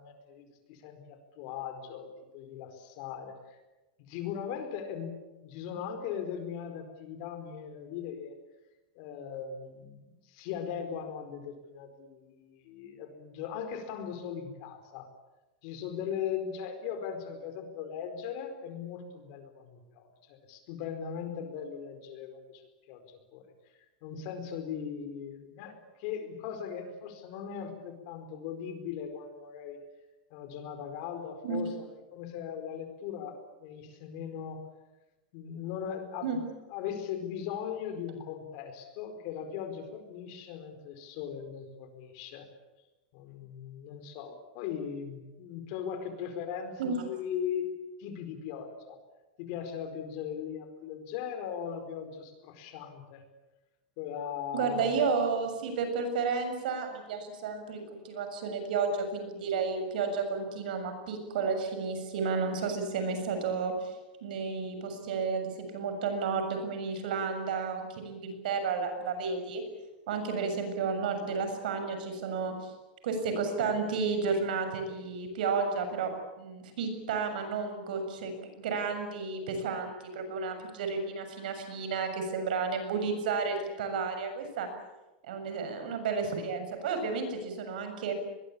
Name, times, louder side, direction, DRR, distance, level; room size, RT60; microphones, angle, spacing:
voice 1, 0.0-3.6 4.0-5.1 5.4-8.3 8.9-15.1 15.6-23.5 24.0-29.9 30.3-34.6 35.3-36.4 36.7-42.5 43.1-47.7 48.0-49.0 49.4-53.2 54.0-55.1, left 8 dB, 45° left, 7 dB, 4.6 m, -39 dB
voice 2, 54.5-63.9 64.2-69.6 70.1-72.7 73.0-76.1 76.4-84.7 85.2-88.1, right 5 dB, 65° right, 7 dB, 7.2 m, -32 dB
25.0 x 21.5 x 8.6 m, 1.1 s
supercardioid pair, 170°, 5 cm